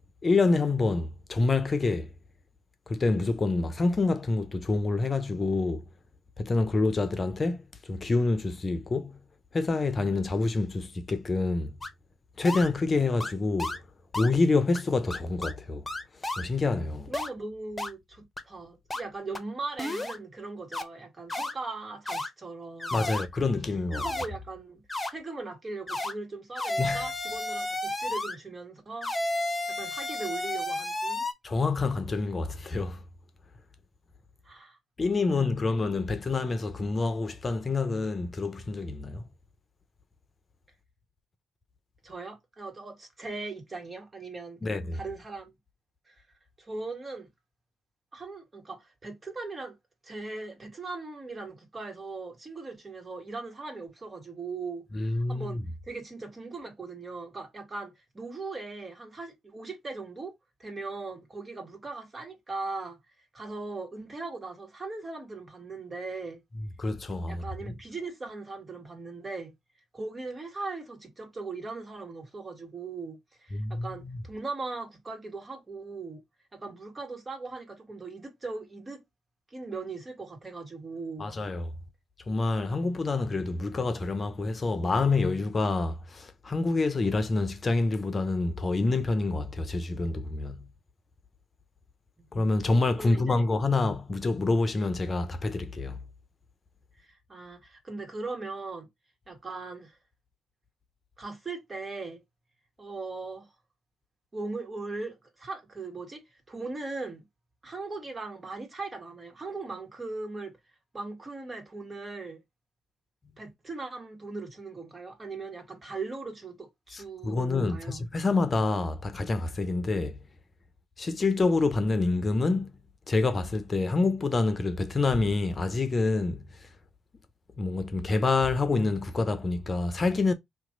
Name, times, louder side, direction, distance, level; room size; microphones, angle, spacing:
voice 1, 0.2-2.1 2.9-5.8 6.4-9.2 9.5-11.8 12.4-13.8 14.1-15.9 16.4-17.1 22.9-24.0 26.8-27.0 31.4-33.0 35.0-39.2 44.6-45.0 54.9-55.6 66.8-67.8 73.5-74.2 81.2-81.7 82.3-90.6 92.3-96.0 116.9-120.2 121.0-122.7 123.1-126.7 127.6-130.3, left 3 dB, 40° left, 0.7 m, -27 dB
sound 1, 11.8-11.9 12.4-12.7 13.2-13.3 13.6-13.8 14.1-14.3 14.7-14.8 15.1-15.5 15.9-16.5 17.1-17.3 17.8-17.9 18.4-18.5 18.9-19.0 19.3-19.4 19.8-20.2 20.7-20.8 21.3-21.5 22.0-22.3 22.8-23.3 23.9-24.3 24.9-25.1 25.9-26.1 26.5-28.4 29.0-31.3, left 2 dB, 25° left, 1.1 m, -32 dB
voice 2, 17.1-22.9 23.9-24.8 25.1-29.1 29.7-31.2 34.4-34.8 35.2-35.5 42.0-44.6 44.9-45.5 46.1-46.2 46.6-47.3 48.1-49.7 50.0-55.6 55.9-60.3 60.6-63.0 63.3-66.4 67.3-69.5 69.9-76.2 76.5-79.0 79.5-81.3 92.2-92.3 93.0-93.4 97.0-98.9 99.3-100.0 101.2-102.2 102.8-103.5 104.3-107.2 107.6-110.5 110.9-112.4 113.4-118.0, right 3 dB, 35° right, 1.9 m, -39 dB
2.9 x 2.6 x 3.8 m
hypercardioid pair, 45°, 0 cm